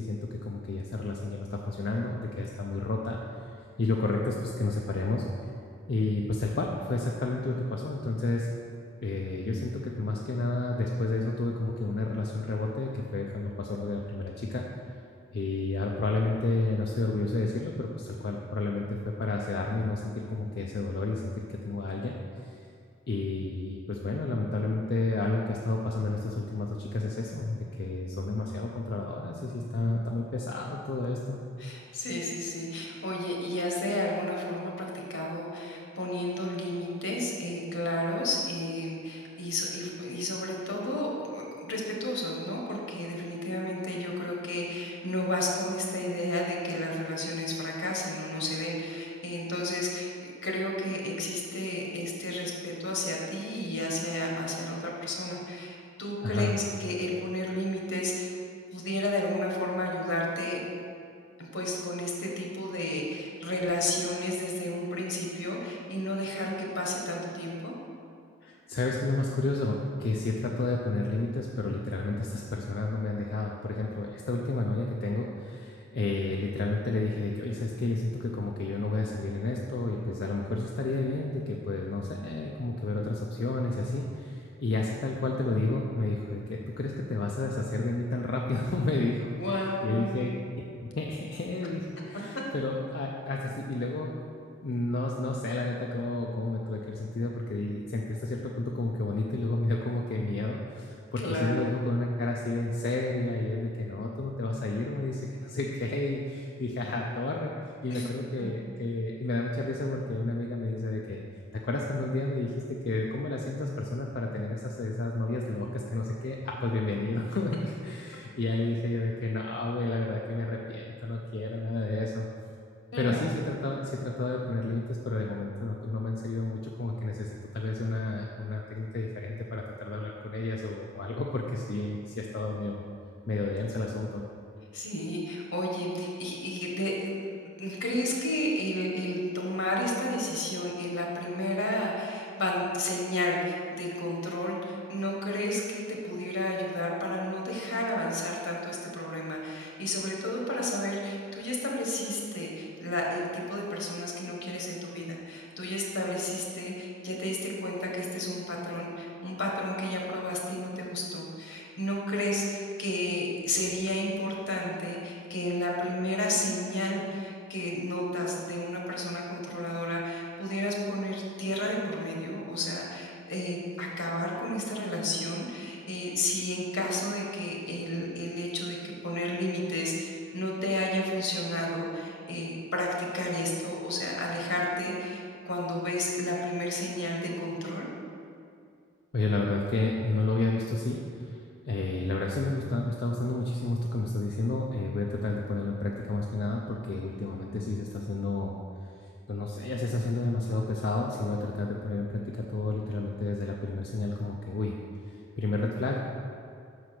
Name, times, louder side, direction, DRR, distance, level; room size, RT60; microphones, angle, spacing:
voice 1, 0.0-3.5 3.8-5.3 5.9-8.5 9.0-14.7 15.3-22.1 22.4-22.6 23.1-31.4 56.2-56.6 68.4-90.3 90.8-94.1 94.6-111.2 111.5-122.3 123.0-132.8 133.3-134.2 189.1-191.4 191.7-198.6 199.3-204.7 205.1-206.0, left 2 dB, 55° left, 0 dB, 0.4 m, -31 dB
voice 2, 31.6-58.3 58.7-60.6 61.4-67.7 89.4-90.1 101.2-101.5 107.9-108.1 108.4-108.5 122.9-123.2 134.7-137.2 137.6-187.9, left 1 dB, 75° left, -1 dB, 1.3 m, -32 dB
6.0 x 4.8 x 5.9 m, 2.3 s
head